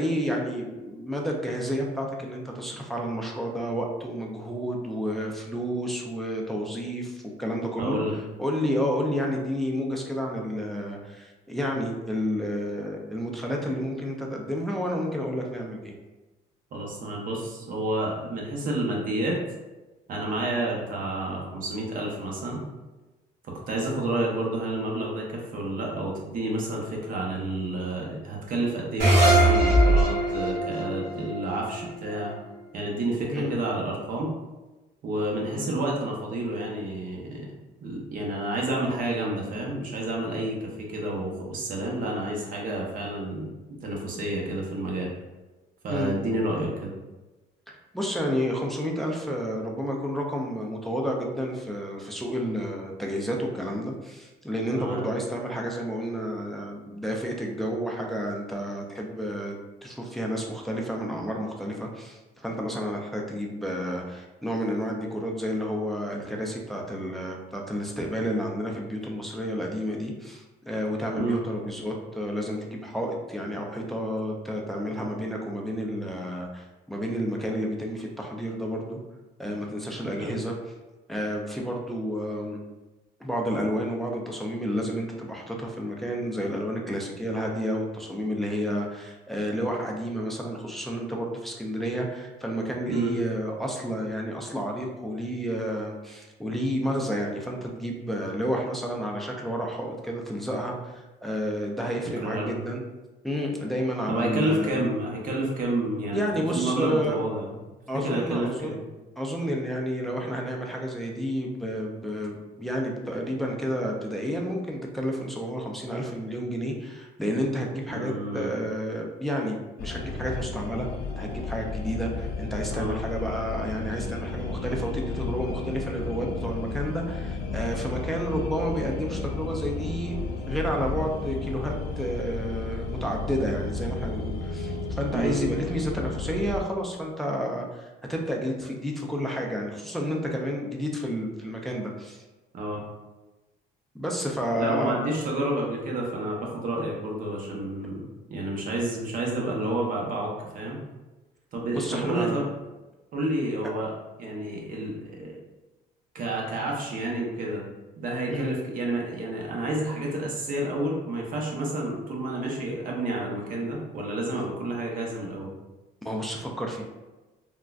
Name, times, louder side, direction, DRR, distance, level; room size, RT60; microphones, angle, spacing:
voice 1, 0.0-8.0 8.4-15.9 33.3-33.5 35.5-35.7 45.9-46.1 47.9-79.0 79.4-80.5 81.1-82.6 83.2-102.8 103.2-104.8 106.1-107.2 107.9-108.7 109.2-120.9 121.2-130.2 130.5-142.2 143.9-145.0 151.7-152.4 158.3-158.5 166.0-166.8, equal, ahead, -1 dB, 0.4 m, -30 dB
voice 2, 7.8-8.2 16.7-19.4 20.1-22.6 23.7-32.3 32.7-34.3 35.0-37.5 37.8-43.5 43.8-45.1 45.8-46.9 54.8-55.0 71.2-71.4 80.2-80.4 92.9-93.1 102.2-102.6 104.1-107.5 107.9-108.8 117.9-118.5 122.7-123.0 135.1-135.4 142.5-142.8 144.6-150.8 151.5-152.5 153.1-153.9 154.2-155.4 156.1-157.7 158.0-165.5, right 1 dB, 55° right, -2 dB, 0.8 m, -30 dB
sound 1, 29.0-32.3, right 1 dB, 70° right, 1.4 m, -21 dB
sound 2, 119.8-136.6, left 3 dB, 75° left, 0.4 m, -33 dB
3.6 x 2.2 x 2.4 m, 1.1 s
cardioid pair, 110°, 17 cm